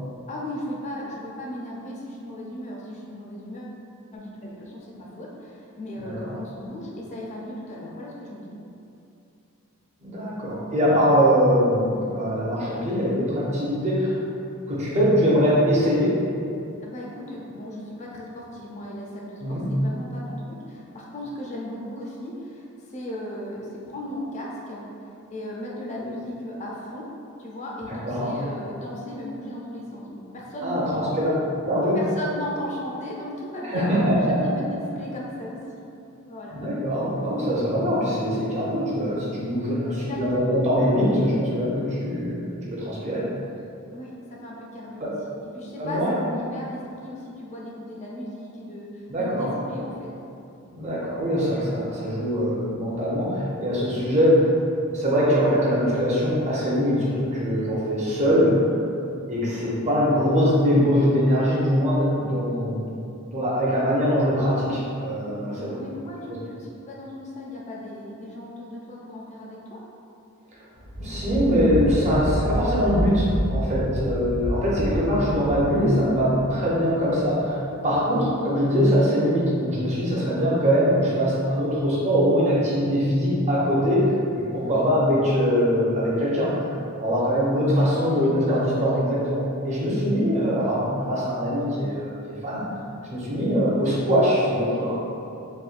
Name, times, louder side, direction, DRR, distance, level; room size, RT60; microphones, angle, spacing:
voice 1, 0.3-3.8 4.1-8.5 16.8-24.9 25.3-27.1 27.4-31.1 31.9-35.9 36.3-36.6 39.8-40.5 43.9-45.1 45.4-50.1 65.4-69.8 74.5-75.0 84.6-84.9 87.7-88.3 88.7-89.0, left 1 dB, 30° left, -4 dB, 0.4 m, -36 dB
voice 2, 10.0-14.2 14.7-16.2 19.4-19.7 28.0-28.3 30.6-30.8 31.1-31.3 31.6-32.0 33.7-34.4 36.5-43.3 45.0-45.1 45.8-46.1 49.1-49.5 50.7-54.6 54.9-58.6 59.3-62.8 63.3-65.7 71.0-86.5 87.0-92.6 93.1-95.0, equal, 30° right, -7 dB, 0.6 m, -22 dB
Thunder, 70.8-77.4, equal, 75° left, 0.9 m, -28 dB
4.2 x 2.2 x 2.4 m, 2.7 s
head